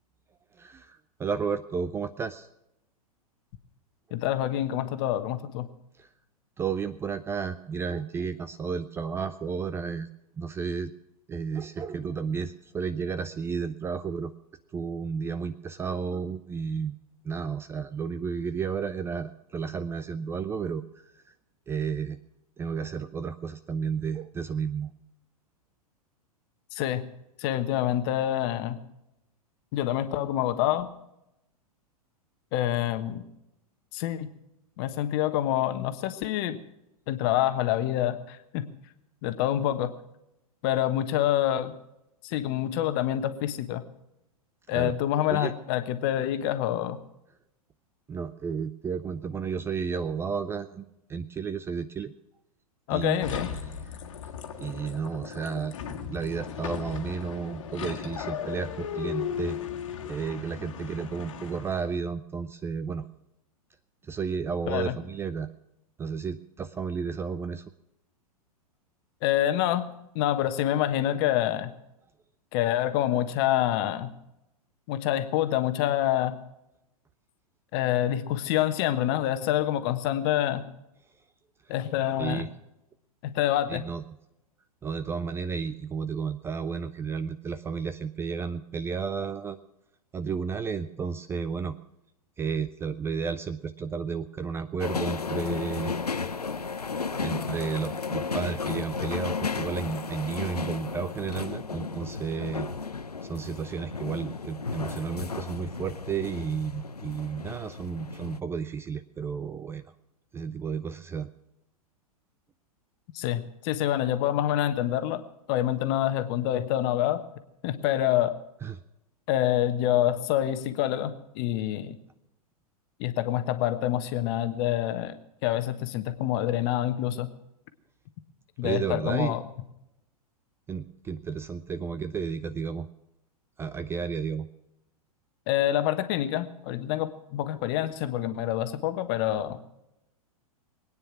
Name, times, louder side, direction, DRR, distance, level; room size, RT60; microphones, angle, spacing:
voice 1, 0.6-2.5 6.0-6.1 6.6-10.1 10.4-10.9 11.3-14.3 14.7-17.0 17.2-21.3 21.7-22.2 22.6-24.9 44.7-44.9 45.3-45.5 48.1-52.1 52.9-53.8 54.6-55.8 56.1-59.6 60.0-63.1 64.0-65.5 66.0-67.6 81.7-81.8 82.2-82.5 83.7-84.0 84.8-89.6 90.1-91.8 92.4-96.0 97.2-102.7 103.2-109.8 110.3-111.3 118.6-118.8 128.6-129.4 130.7-132.9 133.6-134.5, right 6 dB, 15° right, 12 dB, 0.5 m, -32 dB
voice 2, 4.1-5.7 26.7-27.0 27.4-28.8 29.7-30.9 32.5-33.2 33.9-34.3 34.8-36.6 37.1-38.7 39.2-39.9 40.6-41.7 42.2-43.8 44.7-47.0 52.9-53.5 64.7-64.9 69.2-69.9 70.1-71.7 72.5-74.1 74.9-76.3 77.7-80.6 81.7-82.5 83.2-83.8 113.1-115.2 115.5-117.2 117.6-118.3 119.3-122.0 123.0-125.1 125.4-127.3 128.6-129.4 135.5-139.6, left 12 dB, 40° left, 10 dB, 1.3 m, -27 dB
sound 1, 53.2-61.9, left 8 dB, 55° left, 1.8 m, -36 dB
sound 2, 94.8-108.4, left 5 dB, 80° left, 0.8 m, -34 dB
22.0 x 9.6 x 6.0 m, 0.88 s
figure-of-eight pair, 100°, 19 cm